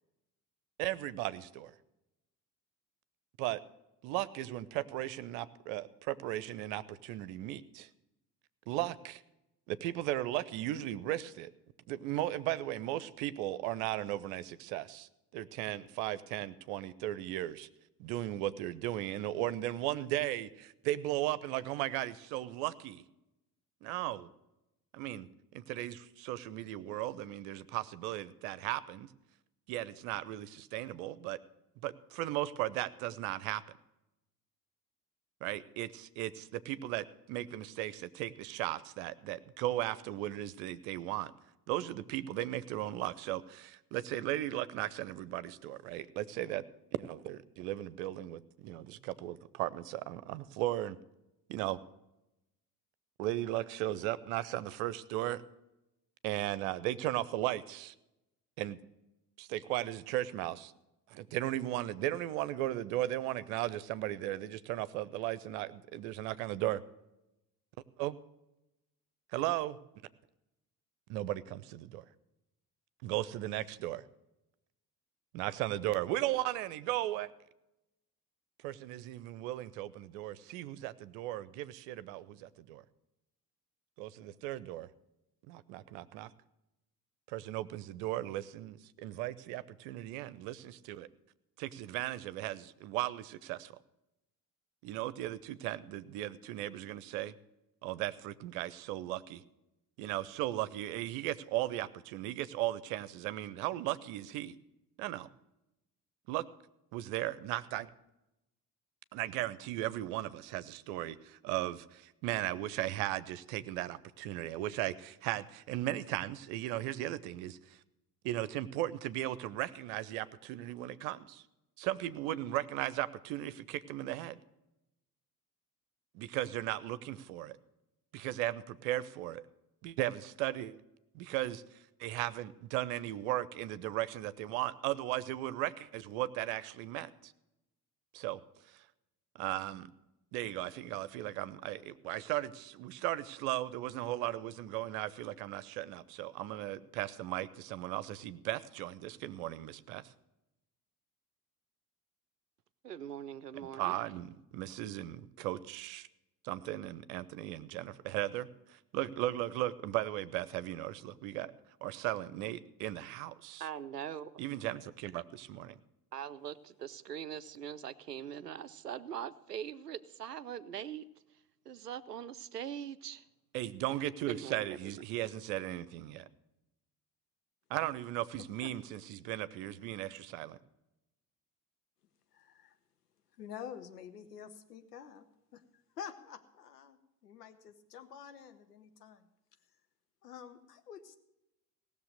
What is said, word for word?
Everybody's door. But luck is when preparation and, op- uh, preparation and opportunity meet. Luck, the people that are lucky usually risked it. The, mo- and by the way, most people are not an overnight success. They're ten, five, ten, twenty, thirty years doing what they're doing. And, or, and then one day they blow up and like, oh my God, he's so lucky. No. I mean, in today's social media world, I mean, there's a possibility that that happened, yet it's not really sustainable. But but for the most part, that does not happen, right? It's it's the people that make the mistakes, that take the shots, that that go after what it is that they want. Those are the people, they make their own luck. So let's say Lady Luck knocks on everybody's door, right? Let's say that, you know, you live in a building with, you know, there's a couple of apartments on, on the floor and, you know, Lady Luck shows up, knocks on the first door, and uh, they turn off the lights and stay quiet as a church mouse. They don't even want to. They don't even want to go to the door. They don't want to acknowledge there's somebody there. They just turn off the, the lights and knock, there's a knock on the door. Hello, hello. Nobody comes to the door. Goes to the next door. Knocks on the door. We don't want any. Go away. Person isn't even willing to open the door, see who's at the door, give a shit about who's at the door. Goes to the third door. Knock, knock, knock, knock. Person opens the door, listens, invites the opportunity in, listens to it, takes advantage of it, has wildly successful. You know what the other two ten, the, the other two neighbors are going to say? Oh, that freaking guy's so lucky. You know, so lucky. He gets all the opportunity. He gets all the chances. I mean, how lucky is he? No, no. Luck was there, knocked on. And I guarantee you, every one of us has a story of, man, I wish I had just taken that opportunity. I wish I had. And many times, you know, here's the other thing is, you know, it's important to be able to recognize the opportunity when it comes. Some people wouldn't recognize opportunity if you kicked them in the head because they're not looking for it, because they haven't prepared for it, because they haven't studied, because they haven't done any work in the direction that they want. Otherwise, they would recognize what that actually meant. So, Um, there you go. I think I feel like I'm, I, I started, we started slow. There wasn't a whole lot of wisdom going. Now I feel like I'm not shutting up. So I'm going to pass the mic to someone else. I see Beth joined us. Good morning, Miss Beth. Good morning. Good morning. And Pa and Missus and Coach something and Anthony and Jennifer, Heather. Look, look, look, look. And by the way, Beth, have you noticed? Look, we got our silent Nate in the house. I know. Even Jennifer came up this morning. I looked at the screen as soon as I came in and I said, my favorite Silent Nate is up on the stage. Hey, don't get too excited. He's, he hasn't said anything yet. I don't even know if he's memed since he's been up here. He's being extra silent. Who knows? Maybe he'll speak up. He might just jump on in at any time. Um, I would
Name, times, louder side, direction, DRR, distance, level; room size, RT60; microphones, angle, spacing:
voice 1, 0.8-1.7 3.4-3.6 4.0-7.9 8.7-9.2 9.7-11.5 11.9-17.7 18.0-23.0 23.8-24.3 24.9-29.1 29.7-31.4 31.8-33.6 35.4-41.3 41.7-46.6 47.0-51.0 51.5-51.8 53.2-55.4 56.2-57.9 58.6-58.8 59.4-60.7 61.1-66.8 68.0-68.2 69.3-69.8 71.1-72.0 73.0-74.0 75.3-77.3 78.6-82.8 84.0-84.9 85.5-86.3 87.3-91.1 91.6-93.8 94.8-97.3 97.8-99.4 100.0-104.5 105.0-105.3 106.3-106.4 106.9-107.9 109.1-117.8 118.2-121.4 121.8-124.4 126.1-127.6 128.1-129.4 129.8-130.8 131.1-131.6 132.0-137.3 138.1-138.4 138.7-138.8 139.4-139.9 140.3-150.0 153.6-156.1 156.4-161.5 161.8-163.7 164.4-165.8 173.5-176.2 177.7-180.6, right 15 dB, 60° right, 17 dB, 0.8 m, -36 dB
voice 2, 152.8-154.0 163.6-164.3 166.1-171.1 171.7-173.2 174.3-174.9, right 9 dB, 90° right, 15 dB, 0.6 m, -42 dB
voice 3, 182.3-182.8 183.4-185.2 185.5-185.6 186.0-189.3 190.2-191.2, left 8 dB, 80° left, 9 dB, 1.1 m, -48 dB
17.5 x 6.8 x 6.5 m, 0.91 s
figure-of-eight pair, 55°, 46 cm